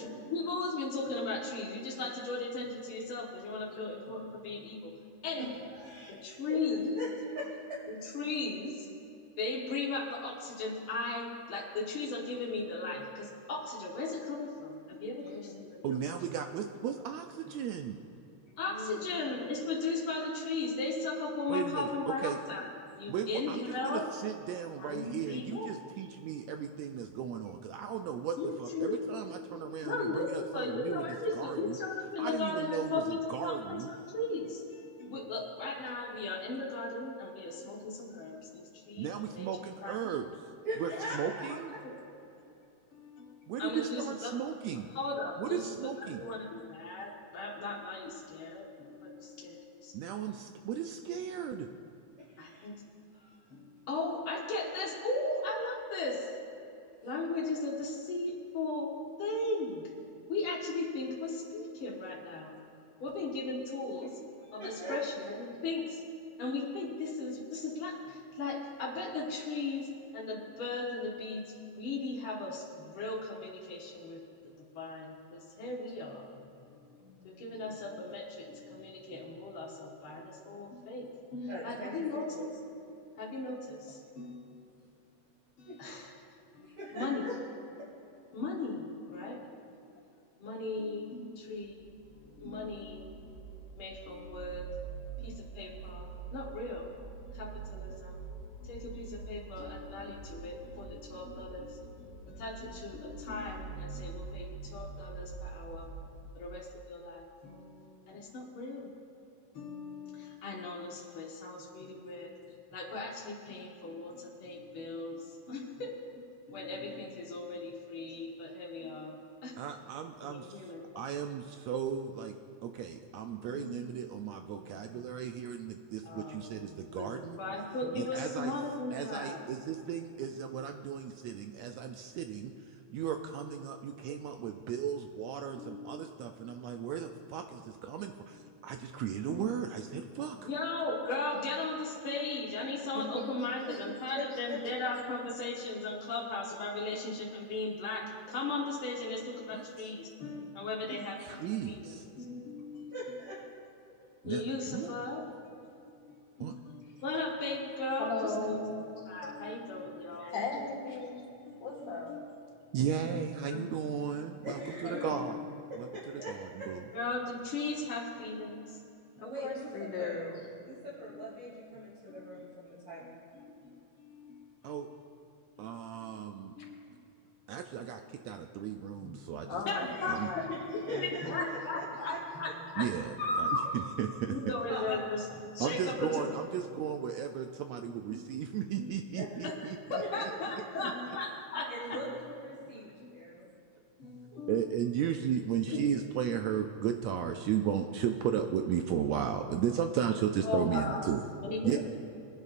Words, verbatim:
We've always been talking about trees. You just like to draw the attention to yourself because you want to feel important for being evil. Anyway, the trees, the trees, they breathe out the oxygen. I, like, the trees are giving me the life because oxygen, where's it coming from? Have you ever questioned it? Oh, now we got, what's, what's oxygen? Oxygen is produced by the trees. They suck up all my carbon dioxide. You Wait, well, I'm just gonna sit down right here and you just teach me everything that's going on because I don't know what the fuck. Every time I turn around and bring up something new in this garden, I didn't even know it was a garden. Look, right now we are in the garden and we are smoking some herbs. Now we're smoking herbs. We're smoking? Where did we start smoking? What is smoking? I'm not like scared. I'm scared. Now I'm. What is scared? Oh, I get this. Oh, I love this. Language is a deceitful thing. We actually think we're speaking right now. We're being given tools of expression and thinks, and we think this is this is like like I bet the trees and the birds and the bees really have a real communication with the divine. Because here we are. We've given ourselves a metric to communicate and rule ourselves by this whole faith. Like, have you noticed? Have you noticed? Money. Money, right? Money, tree, money made from wood, piece of paper, not real. Capitalism. Take a piece of paper and value to it, call it twelve dollars. Attach it to a time and say we'll pay you twelve dollars per hour for the rest of your life. And it's not real. I know, Lucifer, it sounds really weird. Like we're actually paying for water, paying bills, when everything is already free, but here we are. I, I'm, I'm, I am so like, okay, I'm very limited on my vocabulary here in the, this, what you said is the garden. And as I, as I, is this thing, is that what I'm doing sitting, as I'm sitting, you are coming up, you came up with bills, water, and some other stuff, and I'm like, where the fuck is this coming from? I just created a word. I said, fuck. Yo, girl, get on the stage. I need someone open-minded. I'm tired of them dead-ass conversations on Clubhouse about relationship and being black. Come on the stage and let's talk about trees. However they have trees. Yeah. Lucifer. What? What up, baby girl? Hello. Hi, how you doing, y'all? Hey. What's up? Yay, how you doing? Welcome to the garden. Welcome to the garden, bro. Girl, the trees have feelings. Oh, wait, Lucifer, Lucifer, what made you come into the room from the title? Oh, um, actually, I got kicked out of three rooms, so I just, oh. yeah. I'm just going, I'm just going wherever somebody will receive me. And usually when she is playing her guitar, she won't, she'll put up with me for a while. But then sometimes she'll just throw me in too. Yeah.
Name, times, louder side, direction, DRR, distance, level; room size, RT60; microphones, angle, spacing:
voice 1, 0.0-4.9 5.2-5.6 6.1-7.0 7.9-8.9 9.4-16.0 18.5-24.1 24.8-25.8 28.4-29.0 29.5-39.5 39.8-39.9 40.9-41.1 41.5-41.6 41.8-42.0 42.4-42.5 42.9-44.4 44.9-45.6 46.0-50.0 50.2-50.3 52.4-52.8 53.5-56.3 57.0-58.9 59.2-59.9 60.3-62.5 63.0-64.1 64.5-66.0 66.4-76.3 77.2-81.1 81.3-82.5 83.2-84.6 85.6-86.1 86.5-87.3 88.3-89.4 90.4-91.9 92.3-93.2 93.8-94.6 95.2-97.0 97.2-98.2 98.6-105.9 106.3-108.9 109.5-112.3 112.7-119.1 119.4-119.5 120.2-120.9 123.5-123.7 124.7-125.0 126.0-129.4 135.6-136.1 139.3-139.5 139.9-140.0 140.3-151.2 151.7-152.9 154.2-158.6 159.0-160.4 161.8-162.2 163.0-163.2 163.5-163.7 164.9-165.4 166.9-168.8 169.1-169.2 171.1-171.2 172.1-172.4 173.0-173.1 173.3-174.8 175.6-175.7 176.6-177.0 179.0-179.3 179.6-182.9 183.2-183.6 184.3-186.3 187.8-188.3 188.8-188.9 189.4-192.0 193.0-193.2 194.0-194.6 195.6-195.8 200.4-201.1 201.4-201.8, left 3 dB, 55° left, -4 dB, 1.8 m, -37 dB
voice 2, 5.4-6.4 6.9-7.8 15.2-15.5 18.6-19.1 40.0-40.1 40.6-41.7 52.2-52.7 53.1-53.3 64.6-65.0 77.0-77.5 81.5-82.2 85.7-85.8 86.6-87.3 142.9-143.8 144.1-144.4 150.9-151.0 152.9-153.4 164.4-165.1 165.7-166.7 169.2-170.3 170.6-173.1 179.8-180.3 180.9-181.8 184.7-185.0 189.1-189.4 190.7-190.9 191.7-193.5, right 1 dB, 40° right, -9 dB, 3.3 m, -42 dB
voice 3, 15.8-18.0 21.5-21.9 22.2-22.4 23.1-31.8 32.2-33.0 33.3-33.9 39.0-40.3 40.8-41.7 43.5-44.9 45.4-46.3 49.9-51.7 119.6-122.4 122.6-127.4 127.9-128.5 128.9-140.5 149.5-149.9 151.2-152.0 154.2-154.4 154.7-154.9 156.4-156.5 162.7-165.9 166.3-166.8 174.6-174.9 175.6-176.6 177.5-179.6 180.1-180.3 182.8-184.5 185.6-189.8 194.5-201.2 201.6-201.8, right 9 dB, 80° right, 5 dB, 1.6 m, -35 dB
sound 1, 91.5-106.3, right 5 dB, 75° left, 3.1 m, -45 dB
voice 4, 158.0-159.0 160.2-162.1 164.8-165.3 169.2-170.5 179.5-180.4 189.6-189.7, left 3 dB, 90° left, -2 dB, 3.4 m, -37 dB
21.5 x 11.0 x 2.5 m, 2.7 s
omnidirectional pair, 3.5 m